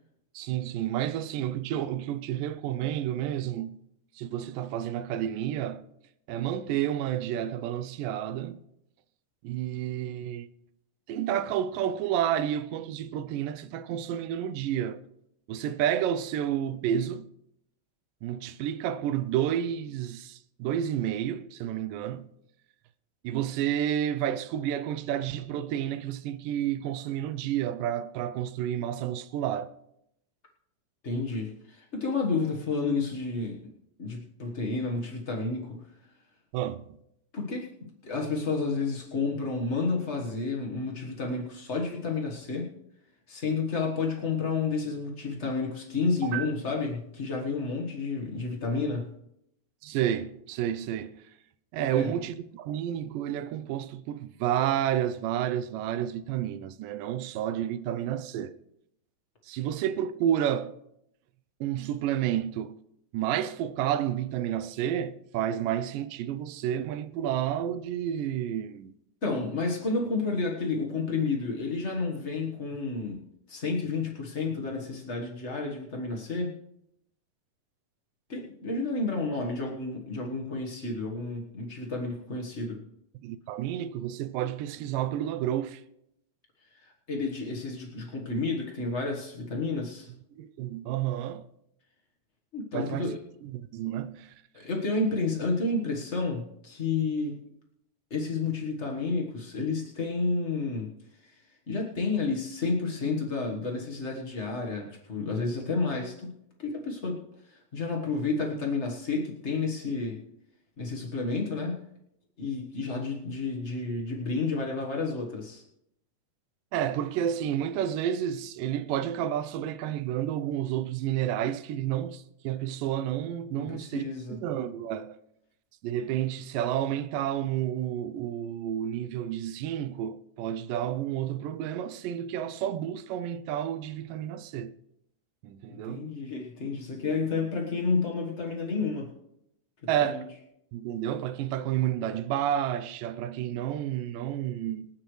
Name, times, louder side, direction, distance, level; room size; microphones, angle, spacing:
voice 1, 0.4-3.8 4.2-5.9 6.3-8.6 9.4-10.5 11.1-15.0 15.5-17.3 18.2-22.3 23.2-29.7 36.5-37.0 46.2-46.5 49.8-51.1 51.7-58.6 59.5-60.8 61.6-62.8 63.1-68.9 83.2-85.8 90.4-91.5 92.7-93.1 93.4-94.3 116.7-125.2 125.8-134.7 135.4-136.1 139.9-140.2 140.7-144.9, right 10 dB, 85° right, 2.3 m, -30 dB
voice 2, 31.0-33.6 34.0-35.8 37.3-37.7 38.0-42.7 43.3-49.1 52.0-52.1 69.2-73.2 73.5-76.6 78.3-82.8 86.7-90.1 92.5-93.2 94.5-97.4 98.1-100.9 101.2-106.3 106.6-110.2 110.8-111.8 112.4-115.6 123.5-124.4 135.7-139.1 140.0-140.2, left 3 dB, 65° left, 0.7 m, -31 dB
25.5 x 8.6 x 3.2 m
omnidirectional pair, 3.8 m